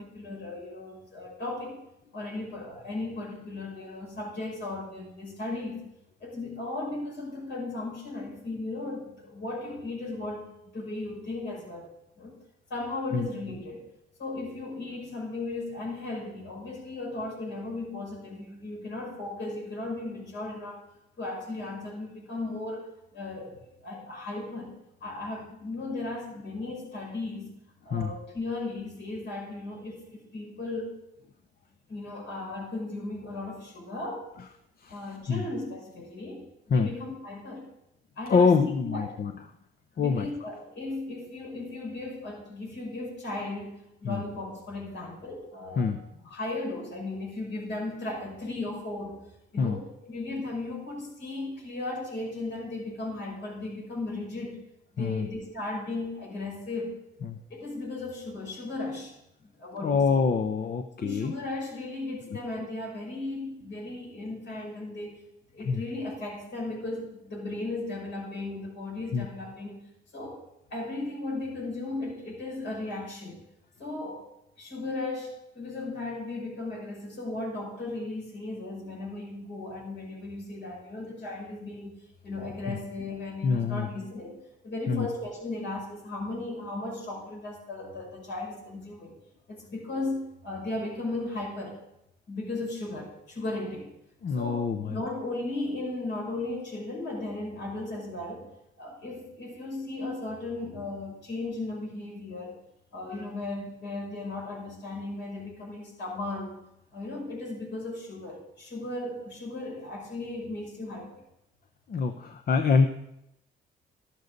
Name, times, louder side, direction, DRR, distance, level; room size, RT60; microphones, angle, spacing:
voice 1, 0.0-1.8 2.1-5.8 6.2-11.9 12.2-12.4 12.7-13.8 14.2-20.8 21.2-24.7 25.0-27.6 27.8-31.0 31.9-34.3 34.9-36.5 36.7-37.7 38.2-38.5 38.8-39.1 40.0-45.9 46.2-49.2 49.5-54.6 54.9-57.0 57.5-59.1 59.4-60.3 61.0-65.2 65.5-69.8 70.1-70.4 70.7-73.4 73.8-74.2 74.6-82.0 82.2-89.2 89.5-91.8 92.3-93.9 94.4-98.5 98.8-102.6 102.9-106.6 106.9-111.2, left 2 dB, 65° left, -2 dB, 6.2 m, -36 dB
voice 2, 38.3-39.3 40.0-40.3 44.0-44.2 45.8-46.0 49.6-49.8 55.0-55.3 57.2-57.4 59.8-61.3 65.7-65.8 69.1-69.3 82.7-82.8 83.4-83.9 84.9-85.1 94.2-95.0 111.9-112.9, left 5 dB, 50° left, 8 dB, 0.8 m, -25 dB
13.0 x 12.0 x 4.0 m, 0.81 s
cardioid pair, 90°, 20 cm